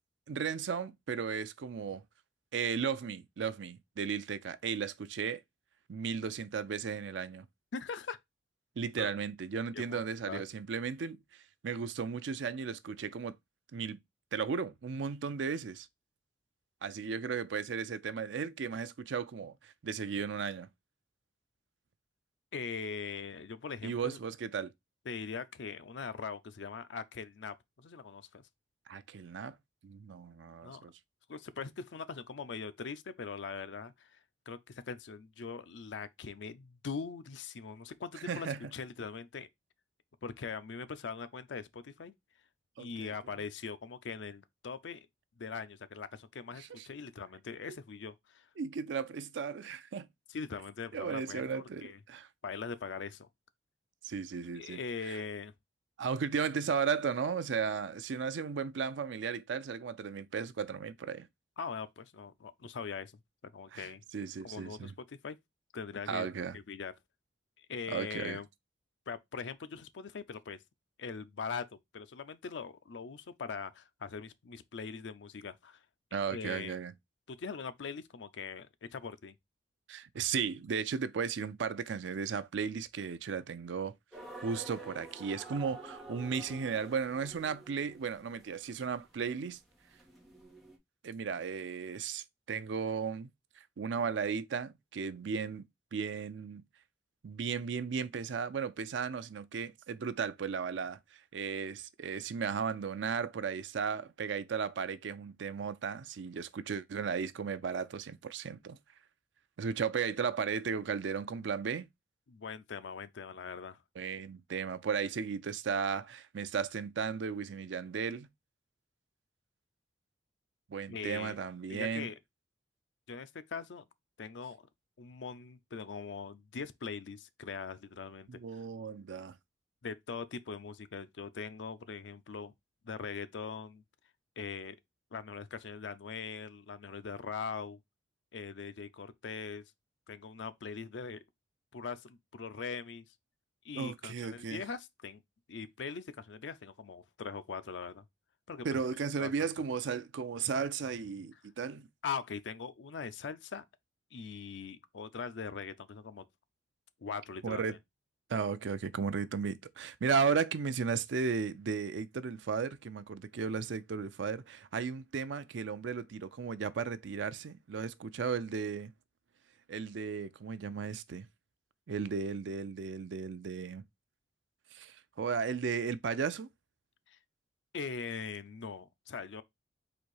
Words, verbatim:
Ransom, pero es como eh, Love Me, Love Me, de Lil Tecca. Ey, la escuché mil doscientas veces en el año. No, Literalmente, yo no qué entiendo dónde salió. montaje. Simplemente me gustó mucho ese año y lo escuché como mil, te lo juro, un montón de veces. Así que yo creo que puede ser ese tema, el que más he escuchado como de seguido en un año. Eh, yo, por ¿Y vos, ejemplo, vos qué tal? te diría que una de Rauw que se llama Aquel Nap. No sé si la conozcas. ¿Aquel nap? No, no, no, No, socio. pues, se parece que fue una canción como medio triste, pero la verdad, creo que esa canción yo la quemé durísimo. No sé cuánto tiempo la escuché literalmente, porque a mí me prestaron una cuenta de Spotify Ok, y ok. apareció como que en el tope del año. O sea, que la canción que más escuché y literalmente ese fui yo. ¿Y qué te la prestaron? Sí, literalmente me Me prestaron la pareció cuenta una... te- porque bailas de pagar eso. Sí, sí, sí, sí. Eh, Aunque últimamente está barato, ¿no? O sea, si uno hace un buen plan familiar y tal, sale como a tres mil pesos, cuatro mil por ahí. ah, bueno, pues no, no, no sabía eso. O sea, como que, Sí, sí, como sí, no uso sí. Spotify, tendría Ah, que, ok. que pillar. Eh, Ok. pa- por ejemplo, yo uso Spotify, pero pues el barato, pero solamente lo, lo uso para hacer mis, mis playlists de música. Ok, ok, Eh, ok. ¿Tú tienes alguna playlist como que hecha por ti? Sí, de hecho te puedo decir un par de canciones de esa playlist que de hecho la tengo justo por aquí. Es como un mix en general. Bueno, no es una play, bueno, no mentira, sí es una playlist. Eh, mira, es, tengo una baladita que es bien, bien, bien, bien, bien pesada. Bueno, pesada no, sino que es brutal, pues la balada. Es, es Si me vas a abandonar, por ahí está pegadito a la pared, que es un temota. Si yo escucho eso en la disco, me es barato cien por ciento. ¿Has escuchado pegadito a la pared de Tego Calderón con Plan B? Buen tema, buen tema, la verdad. Buen tema. Por ahí seguito está Me estás tentando de Wisin y Yandel. Buen tema Eh, Diría también. que yo en este caso tengo un montón, pero como diez playlists creadas literalmente, Onda. de todo tipo de música. Yo tengo, por ejemplo, de reggaetón, eh, las mejores canciones de Anuel, las mejores de Rauw, eh, de Jay Cortés. Tengo una playlist de puras, puros remix y Ok, ok. canciones viejas. ten- y playlist de canciones viejas tengo como tres o cuatro, la verdad. Porque pues Pero canciones viejas bastante. como, sal- como salsa y, y tal. Ah, ok, tengo una de salsa y otras de reggaetón, que son como cuatro, Como red. literalmente. Ah, ok, ok, como reggaetón viejito. Mira, ahora que mencionaste de, de Héctor el Father, que me acordé que hablaste de Héctor el Father, hay un tema que el hombre lo tiró como ya para retirarse. ¿Lo has escuchado? El de, el de, ¿cómo se llama este? El de, el de, el de, el de, el de, joda, el de El Payaso. Eh, no, o sea, yo.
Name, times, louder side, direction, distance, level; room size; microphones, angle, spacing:
voice 1, 0.3-2.0 2.5-5.4 5.9-7.5 8.8-13.4 13.7-14.0 14.3-15.9 16.8-20.7 23.8-24.7 28.9-29.6 29.8-30.9 38.2-38.7 42.8-43.1 46.6-46.9 47.7-47.8 48.6-50.1 50.9-52.3 54.0-54.8 55.1-55.2 56.0-61.3 63.7-64.9 66.1-66.6 67.9-68.4 76.1-76.9 79.9-83.9 84.4-89.6 91.0-93.3 93.6-95.7 95.9-96.6 97.2-101.0 101.3-108.8 109.6-111.9 114.0-118.3 120.7-122.1 128.3-129.4 143.7-144.6 148.6-151.9 157.4-157.7 158.3-168.9 169.7-171.3 171.9-173.8 174.7-176.5, right 6 dB, 85° right, 0.4 m, -35 dB
voice 2, 7.7-8.2 9.0-9.1 9.7-10.4 22.5-24.2 25.1-28.4 30.6-30.9 31.3-34.2 34.5-39.5 40.2-42.1 42.8-45.0 45.4-48.5 50.3-52.0 52.4-53.3 54.6-55.5 61.6-63.1 63.5-64.0 64.4-65.4 65.7-66.3 66.5-66.9 67.7-68.5 69.1-70.6 71.0-75.8 76.3-76.8 77.3-79.3 112.3-113.8 120.9-121.4 121.7-122.1 123.1-123.9 124.2-124.6 125.0-128.3 129.8-132.5 132.8-133.8 134.4-134.8 135.1-137.8 138.3-139.6 140.1-141.2 141.7-143.1 143.6-145.2 145.5-148.1 148.5-148.8 149.2-149.3 152.0-153.6 154.1-156.2 157.0-157.8 177.1-177.2 177.7-179.4, left 5 dB, 80° left, 0.5 m, -41 dB
sound 1, 84.1-90.8, right 2 dB, ahead, 1.3 m, -49 dB
4.2 x 2.7 x 4.6 m
head